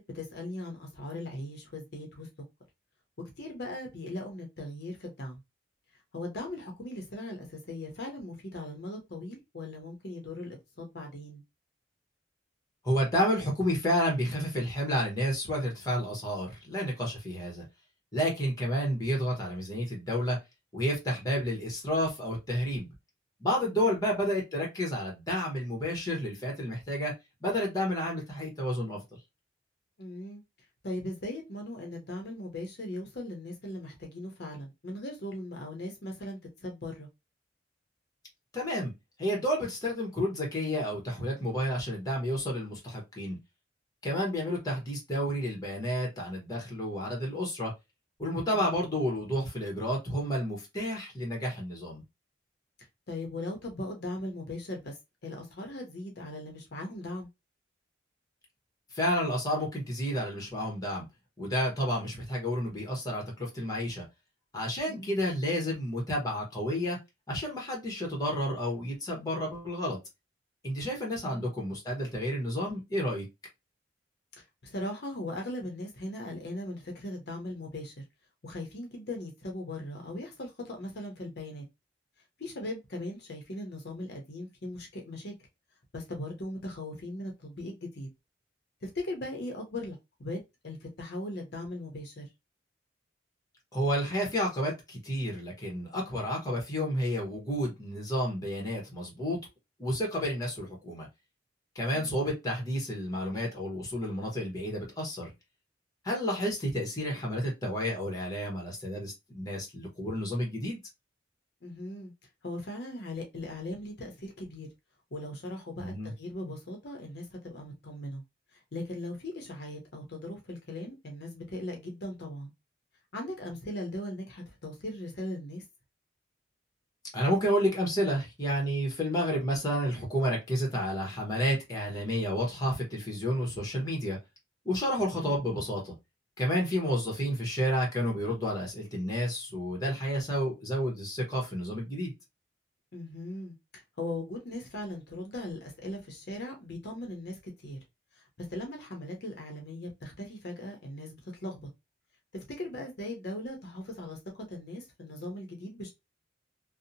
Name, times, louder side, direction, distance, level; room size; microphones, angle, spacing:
voice 1, 0.1-2.3 3.4-5.4 6.1-11.4 23.6-24.0 30.0-30.4 30.8-37.1 48.3-48.8 53.1-57.3 64.9-65.1 71.2-71.5 74.4-78.0 78.4-81.6 82.4-85.3 85.9-88.1 88.8-90.4 90.6-92.3 101.9-102.1 111.6-112.1 112.4-114.7 115.1-118.2 118.7-122.5 123.1-125.6 135.2-135.4 142.9-147.8 148.1-151.7 152.3-155.9, left 1 dB, 60° left, 0.7 m, -39 dB
voice 2, 12.8-17.6 18.1-20.4 20.7-22.9 23.4-27.1 27.4-29.0 38.5-38.9 39.2-43.4 44.0-47.7 48.2-52.0 58.9-61.0 61.4-64.0 64.5-67.0 67.3-70.0 70.6-73.2 93.7-99.4 99.8-101.1 101.7-105.3 106.0-110.8 115.8-116.1 127.1-134.2 134.6-135.9 136.4-142.1, equal, 20° left, 0.9 m, -30 dB
2.7 x 2.0 x 2.5 m
head